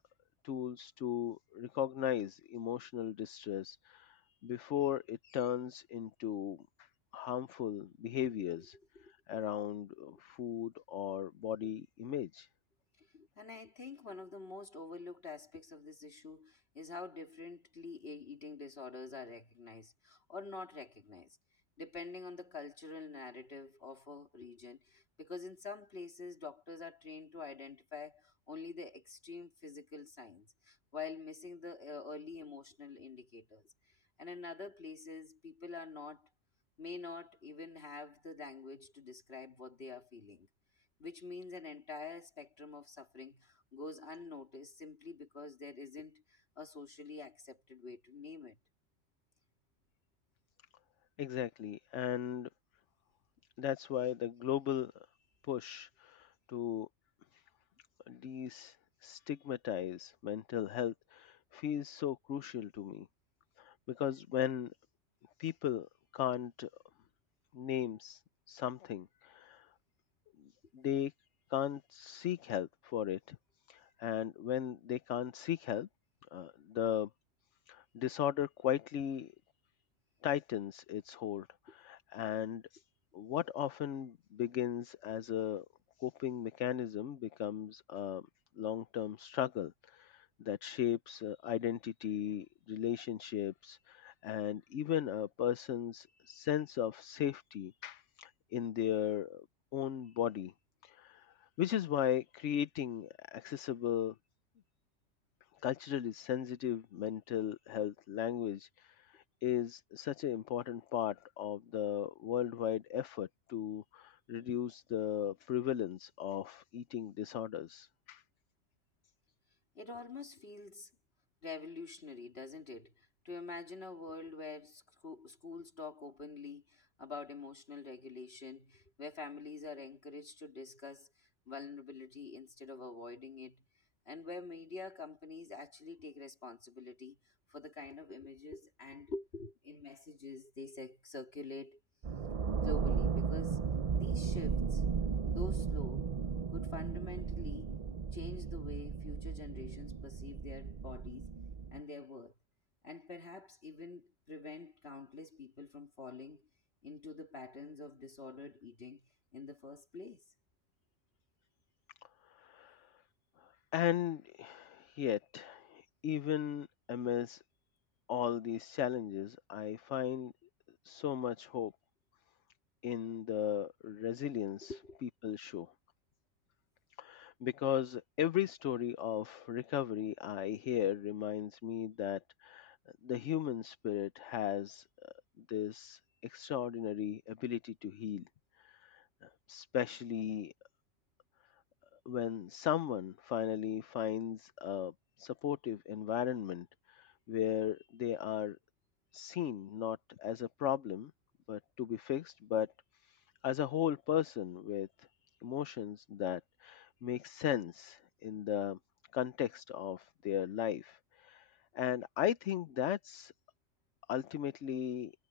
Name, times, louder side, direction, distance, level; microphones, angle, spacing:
voice 1, 0.4-6.9 7.1-8.8 9.3-12.5 51.2-52.5 53.6-54.9 55.5-56.9 57.3-57.4 58.1-58.8 59.0-63.1 63.6-64.7 65.4-66.7 67.5-68.2 68.5-69.7 70.7-71.1 71.5-73.4 73.7-75.9 76.3-77.1 77.7-79.3 80.2-82.8 83.1-85.7 86.0-88.2 88.6-99.4 99.7-100.5 100.8-104.1 105.6-118.2 162.3-162.9 163.4-167.4 168.1-170.3 170.8-171.7 172.8-174.7 175.0-175.7 177.0-182.8 183.0-184.9 185.4-188.2 188.6-190.5 192.1-198.6 199.1-201.1 201.5-202.7 203.0-205.1 205.4-208.8 209.1-213.3 214.1-215.1, left 10 dB, 65° left, 1.0 m, -36 dB
voice 2, 9.0-9.4 13.0-21.4 21.8-36.3 36.8-40.5 41.0-48.6 119.7-120.9 121.4-133.6 134.1-137.2 137.5-141.8 142.6-143.6 143.9-144.8 145.3-146.1 146.5-147.8 148.1-151.3 151.7-152.3 152.8-156.4 156.8-160.2 174.6-175.0, left 4 dB, 50° left, 2.7 m, -47 dB
sound 1, 142.0-151.8, right 6 dB, 40° right, 0.5 m, -35 dB
omnidirectional pair, 1.4 m